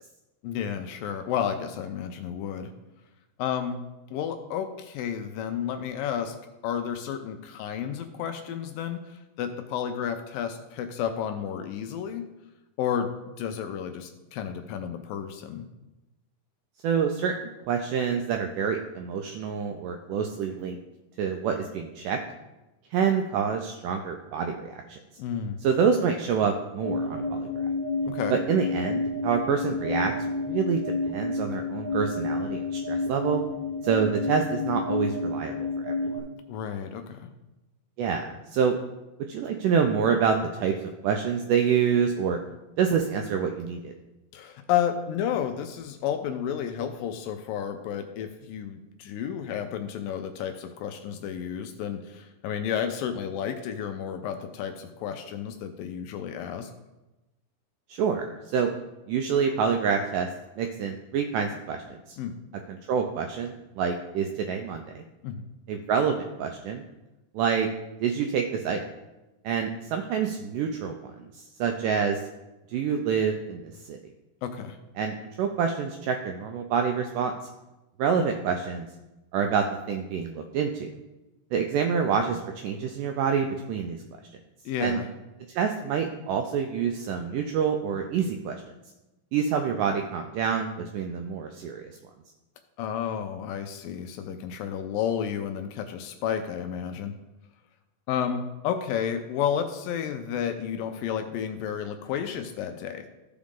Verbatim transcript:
Yeah, sure. Well, I guess I imagine it would. Um, well, okay, then let me ask, are there certain kinds of questions then that the polygraph test picks up on more easily? Or does it really just kind of depend on the person? So, certain questions that are very emotional or closely linked to what is being checked can cause stronger body reactions. Hmm. So, those might show up more on a polygraph. Okay. But in the end, how a person reacts really depends on their own personality and stress level. So, the test is not always reliable for everyone. Right, okay. Yeah. So, would you like to know more about the types of questions they use, or does this answer what you needed? Uh, no, this has all been really helpful so far, but if you do happen to know the types of questions they use, then I mean, yeah, I'd certainly like to hear more about the types of questions that they usually ask. Sure. So usually polygraph tests mix in three kinds of questions: Mm. a control question, like is today Monday? Mhm. A relevant question, like did you take this item? And sometimes neutral ones, such as do you live in this city? Okay. And control questions check your normal body response. Relevant questions are about the thing being looked into. The examiner watches for changes in your body between these questions. And Yeah. the test might also use some neutral or easy questions. These help your body calm down between the more serious ones. Oh, I see. So they can try to lull you and then catch a spike, I imagine. Um, okay. Well, let's say that you don't feel like being very loquacious that day.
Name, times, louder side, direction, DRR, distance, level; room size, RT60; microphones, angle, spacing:
voice 1, 0.4-2.7 3.4-3.8 4.1-6.4 6.6-12.2 12.8-13.1 13.4-15.7 25.2-25.6 28.1-28.4 36.5-37.3 44.3-56.7 62.2-62.4 65.2-65.5 74.4-74.8 84.7-85.1 92.8-97.1 98.1-103.1, left 8 dB, 80° left, 7 dB, 2.1 m, -31 dB
voice 2, 16.8-20.8 21.2-22.2 22.9-25.0 25.6-27.5 28.3-30.1 30.5-30.8 31.1-33.4 33.8-35.9 38.0-38.8 39.3-40.7 41.0-42.4 42.8-43.9 57.9-58.3 58.5-58.7 59.1-60.3 60.6-61.8 62.1-62.2 62.7-65.0 65.7-66.8 67.3-67.7 68.0-68.9 69.4-71.0 71.3-72.2 72.7-74.0 75.0-77.3 78.0-78.9 79.3-80.9 81.5-84.0 84.8-85.0 85.5-88.6 89.3-91.9, right 6 dB, 85° right, 4 dB, 1.9 m, -27 dB
sound 1, 26.8-36.2, left 3 dB, 30° right, 0.9 m, -30 dB
14.5 x 4.9 x 3.7 m, 1.0 s
omnidirectional pair, 4.3 m